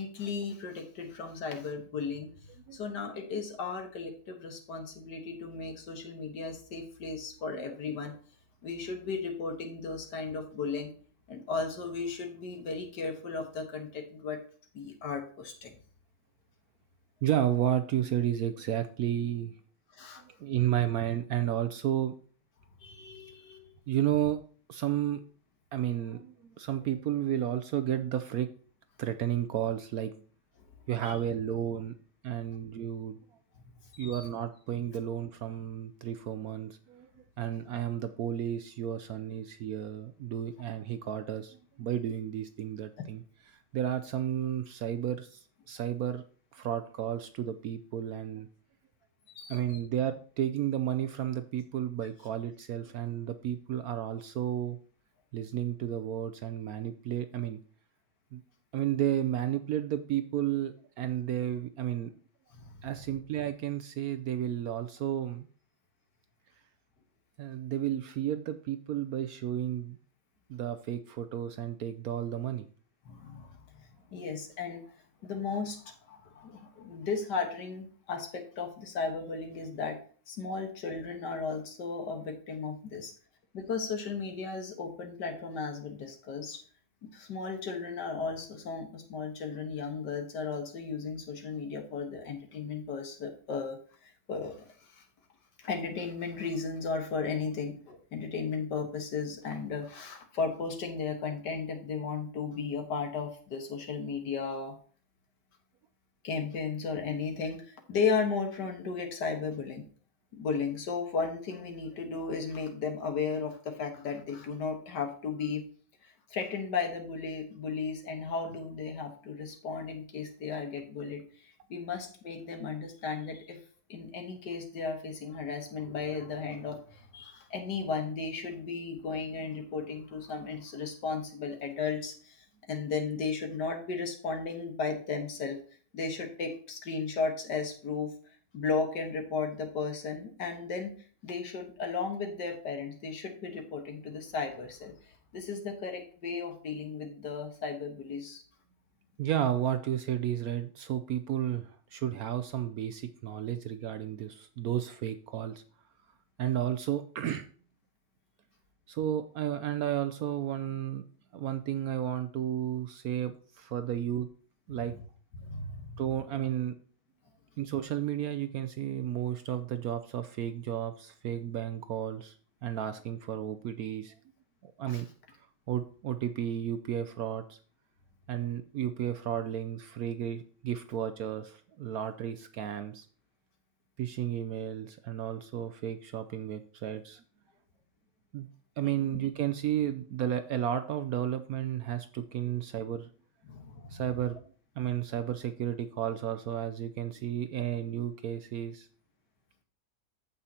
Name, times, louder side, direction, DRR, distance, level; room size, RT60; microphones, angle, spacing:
voice 1, 0.0-2.3 2.7-8.1 8.6-10.9 11.3-14.4 14.7-15.7 19.9-20.2 22.8-23.7 31.0-31.2 33.9-34.3 49.3-49.6 62.5-62.8 73.1-73.6 74.1-74.8 75.2-80.0 80.3-83.1 83.5-86.6 87.0-93.8 94.0-95.0 95.6-104.8 106.2-109.8 110.3-115.6 116.0-123.6 123.9-135.6 135.9-138.1 138.5-140.9 141.2-148.4 164.9-165.0 165.3-166.0 174.9-175.0 188.8-189.2 193.5-194.0, left 5 dB, 70° left, 4 dB, 1.9 m, -35 dB
voice 2, 17.2-19.5 20.3-22.1 23.9-24.4 24.7-25.2 25.7-28.5 29.0-30.1 30.9-31.9 32.2-33.2 34.0-37.1 37.4-43.2 43.5-46.2 46.5-48.5 49.5-54.8 55.3-57.6 58.3-58.4 58.7-62.1 62.8-65.5 67.4-70.0 70.5-72.7 149.2-155.6 156.4-157.5 158.9-161.0 161.3-164.3 164.7-164.9 166.0-166.7 167.6-172.3 172.6-174.1 174.6-175.1 175.7-177.6 178.3-183.1 184.0-187.2 188.3-188.5 188.8-193.1 193.9-194.4 194.8-198.9, right 11 dB, 70° right, 10 dB, 0.9 m, -32 dB
14.5 x 5.5 x 2.8 m, 0.43 s
omnidirectional pair, 1.9 m